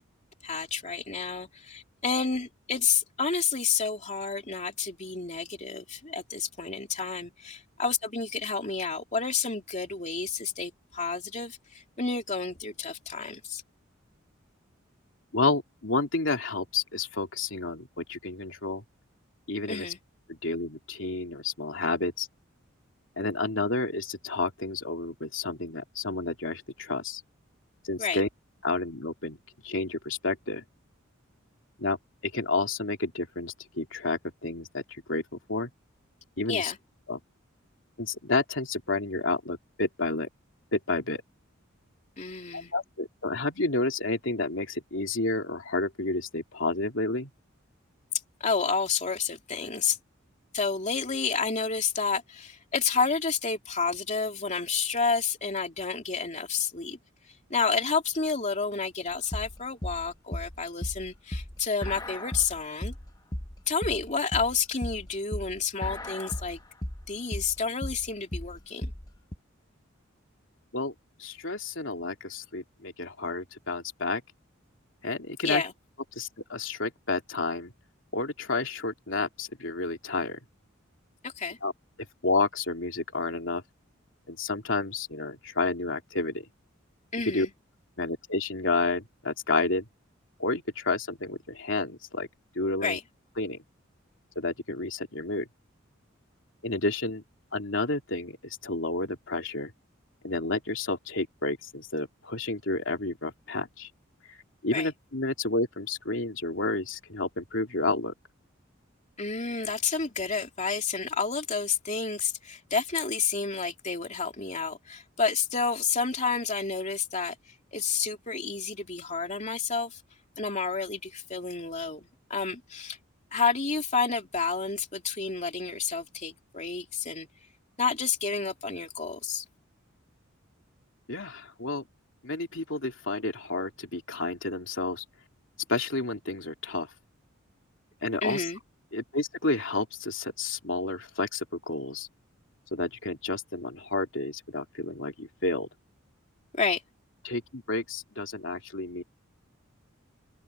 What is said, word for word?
patch right now. And it's honestly so hard not to be negative at this point in time. I was hoping you could help me out. What are some good ways to stay positive when you're going through tough times? Well, one thing that helps is focusing on what you can control, even if it's Mhm. your daily routine or small habits. And then another is to talk things over with something that someone that you actually trust, since Right. staying out in the open can change your perspective. Now, it can also make a difference to keep track of things that you're grateful for, even the Yeah. small stuff, since that tends to brighten your outlook bit by bit, bit by bit. Mm. Uh, Have you noticed anything that makes it easier or harder for you to stay positive lately? Oh, all sorts of things. So lately, I noticed that it's harder to stay positive when I'm stressed and I don't get enough sleep. Now, it helps me a little when I get outside for a walk or if I listen to my favorite song. Tell me, what else can you do when small things like these don't really seem to be working? Well, stress and a lack of sleep make it harder to bounce back, and it can Yeah. actually help to set a strict bedtime or to try short naps if you're really tired. Okay. Now, if walks or music aren't enough, then sometimes, you know, try a new activity. You could do Mhm. a meditation guide that's guided, or you could try something with your hands like doodling, Right. cleaning, so that you can reset your mood. In addition, another thing is to lower the pressure and then let yourself take breaks instead of pushing through every rough patch. Even a Right. few minutes away from screens or worries can help improve your outlook. Mm, that's some good advice, and all of those things definitely seem like they would help me out. But still, sometimes I notice that it's super easy to be hard on myself when I'm already do- feeling low. Um, how do you find a balance between letting yourself take breaks and not just giving up on your goals? Yeah, well, many people they find it hard to be kind to themselves, especially when things are tough. And it also Mm-hmm. it basically helps to set smaller, flexible goals so that you can adjust them on hard days without feeling like you failed. Right. Taking breaks doesn't actually mean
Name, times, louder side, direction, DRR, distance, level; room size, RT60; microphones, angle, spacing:
voice 1, 0.4-13.6 19.7-20.0 28.0-28.2 36.5-36.8 42.2-42.7 48.4-50.0 50.5-57.0 57.5-62.9 63.7-66.6 67.1-68.9 75.4-75.7 81.2-81.6 87.1-87.5 92.8-93.0 104.7-104.9 109.2-117.3 117.7-120.0 120.4-123.0 123.3-127.3 127.8-129.4 138.2-138.6 146.5-146.8, left 5 dB, 35° left, 3.0 m, -30 dB
voice 2, 15.3-18.8 19.5-19.9 20.3-22.3 23.2-27.2 27.8-28.3 28.6-29.4 29.6-30.6 31.8-34.8 35.1-35.2 35.5-35.7 36.4-36.7 37.1-37.2 38.0-40.3 40.7-41.2 42.5-47.3 70.7-70.9 71.2-74.2 75.0-75.7 76.1-77.7 78.1-80.4 81.6-81.7 82.2-83.6 84.3-86.5 87.3-87.5 88.0-89.9 90.4-92.3 92.5-93.0 93.4-93.6 94.3-95.5 96.6-97.2 97.5-99.7 100.2-103.9 104.3-104.4 104.6-108.1 131.1-131.8 132.2-135.0 135.7-136.9 138.0-138.5 138.9-142.1 142.7-145.7 147.2-149.0, left 3 dB, 65° left, 3.4 m, -30 dB
sound 1, 59.1-69.3, left 1 dB, 20° left, 1.1 m, -36 dB
open air
head